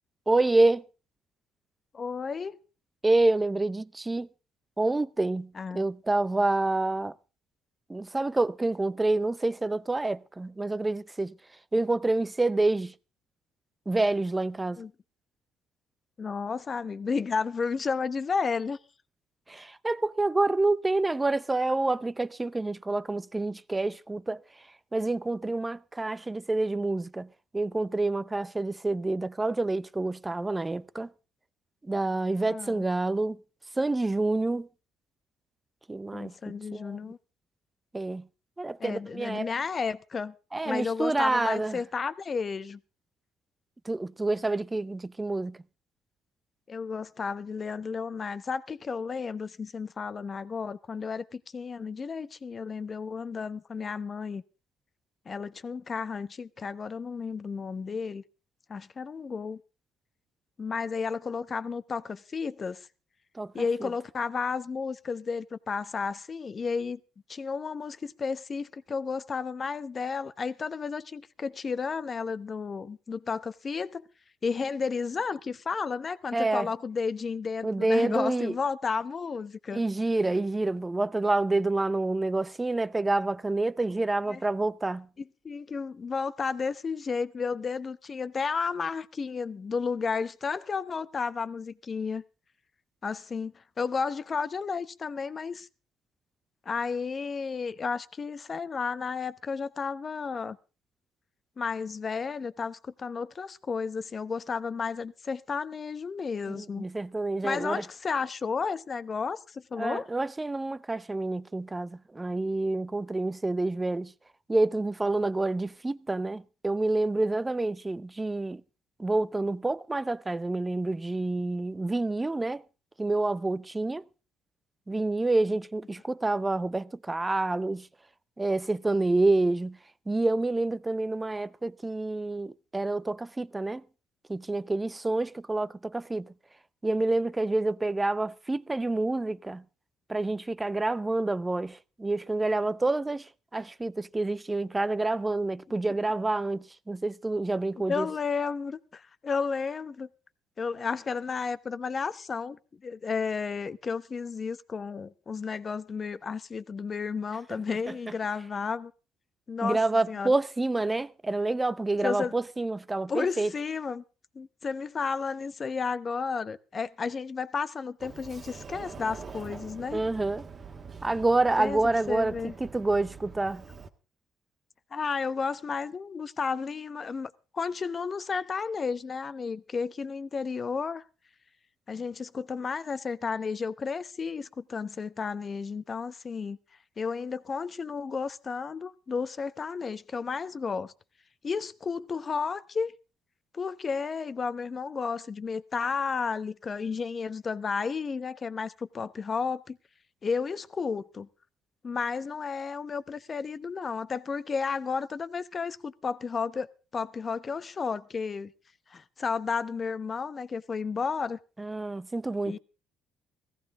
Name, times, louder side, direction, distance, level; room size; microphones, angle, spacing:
voice 1, 0.3-0.8 3.0-4.3 4.8-7.2 7.9-11.3 11.7-12.9 13.9-14.8 19.5-24.4 24.9-31.1 31.8-33.4 33.8-34.7 35.9-36.3 36.7-37.0 37.9-38.3 38.6-39.5 40.5-41.8 43.8-45.6 63.3-63.9 76.3-76.7 77.6-78.6 79.7-85.1 106.5-107.8 109.8-114.1 114.5-118.6 119.0-122.6 123.0-124.0 124.9-127.9 128.4-129.8 130.1-133.8 134.3-136.3 136.8-139.6 140.1-148.1 159.6-163.5 169.9-170.4 171.0-173.6 211.6-212.6, right 2 dB, 20° right, 0.6 m, -28 dB
voice 2, 1.9-2.6 5.6-5.8 14.8-14.9 16.2-18.8 32.5-32.8 36.1-37.2 38.8-40.3 40.6-42.8 46.7-54.4 55.3-58.2 58.7-59.6 60.6-62.9 63.5-67.0 67.3-74.0 74.4-79.8 84.3-84.4 85.4-92.2 93.0-95.7 96.7-100.6 101.6-106.9 107.4-110.1 147.9-150.1 150.6-158.9 159.5-159.8 160.1-160.3 162.0-162.3 163.1-164.0 164.3-170.0 171.6-171.8 172.1-172.5 174.9-181.0 181.9-186.6 187.0-190.9 191.4-192.9 193.5-199.8 200.2-201.3 201.8-208.5 208.9-211.4 212.5-212.6, left 5 dB, 40° left, 0.8 m, -32 dB
Sliding door, 168.0-173.9, right 5 dB, 40° right, 1.5 m, -44 dB
16.5 x 14.5 x 3.7 m
supercardioid pair, 75°, 0 cm